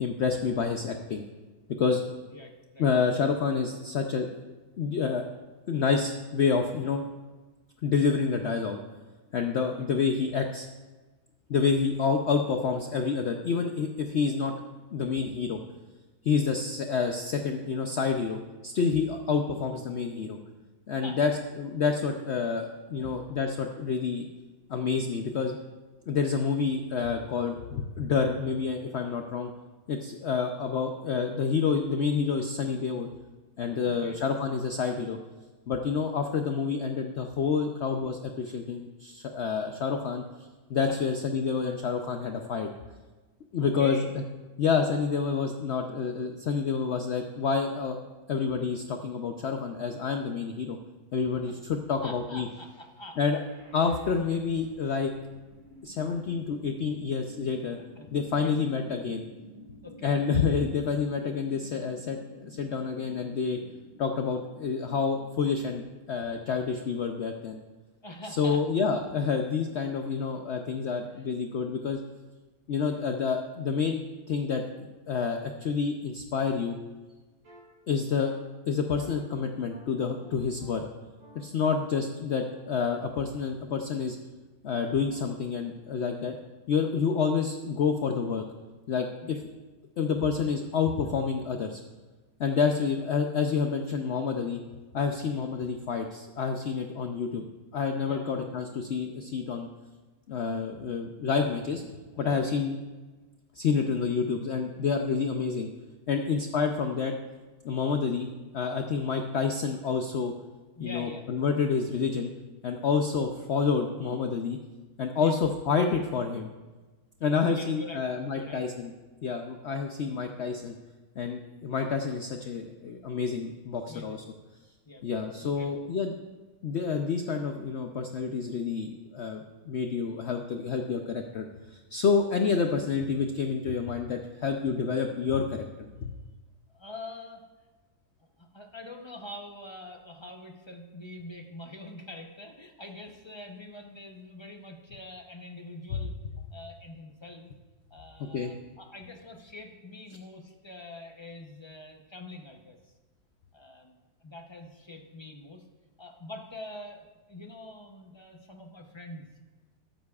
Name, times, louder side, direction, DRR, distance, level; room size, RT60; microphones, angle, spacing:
voice 1, 0.0-1.2 1.8-2.0 2.8-4.4 4.8-5.2 5.7-7.0 7.8-8.8 9.3-10.7 11.5-14.5 14.9-15.6 16.2-20.4 20.9-24.3 24.7-25.6 26.1-29.5 29.9-33.1 33.6-35.2 35.7-40.2 40.7-42.7 43.5-44.0 44.6-48.0 48.3-50.8 51.1-52.5 53.2-53.4 53.7-55.1 55.8-57.8 58.1-59.2 60.0-63.6 64.0-67.6 68.3-72.0 72.7-74.0 74.3-76.8 77.9-78.3 78.7-80.9 81.3-84.2 84.6-86.4 86.7-88.4 88.9-89.4 90.0-91.8 92.4-94.6 94.9-97.5 97.7-99.7 100.3-101.8 102.2-102.8 103.5-105.7 106.1-107.1 107.6-110.3 110.8-112.3 112.6-114.6 115.0-116.5 117.2-118.9 119.2-120.7 121.2-124.2 125.0-126.1 126.6-135.6 136.0-136.1 145.9-146.0 148.3-148.5, left 5 dB, 60° left, 5 dB, 0.8 m, -28 dB
voice 2, 2.3-2.9 9.8-9.9 15.3-15.4 21.0-21.3 23.0-23.2 33.8-34.2 40.9-41.0 43.6-44.2 51.4-51.5 52.0-53.2 55.9-56.1 58.0-58.1 58.4-58.5 59.8-60.2 68.0-68.6 71.2-71.3 72.8-73.1 81.6-81.8 89.2-89.4 95.2-95.4 98.1-98.4 102.1-102.5 106.1-106.5 110.8-111.3 113.4-113.5 115.2-115.3 117.5-118.0 118.3-118.6 123.9-124.2 124.9-125.8 136.7-137.5 138.4-146.1 146.5-147.5 147.9-152.9 153.5-155.6 156.0-159.3, left 2 dB, 25° left, 3 dB, 0.6 m, -44 dB
sound 1, 53.0-66.9, equal, 30° right, 2.1 m, -52 dB
sound 2, 77.4-77.6 78.2-78.3 78.9-79.2 79.7-79.8 80.2-80.7 81.2-83.4 84.7-85.2, right 1 dB, 55° right, 2.8 m, -55 dB
13.5 x 13.0 x 2.4 m, 1.2 s
omnidirectional pair, 1.6 m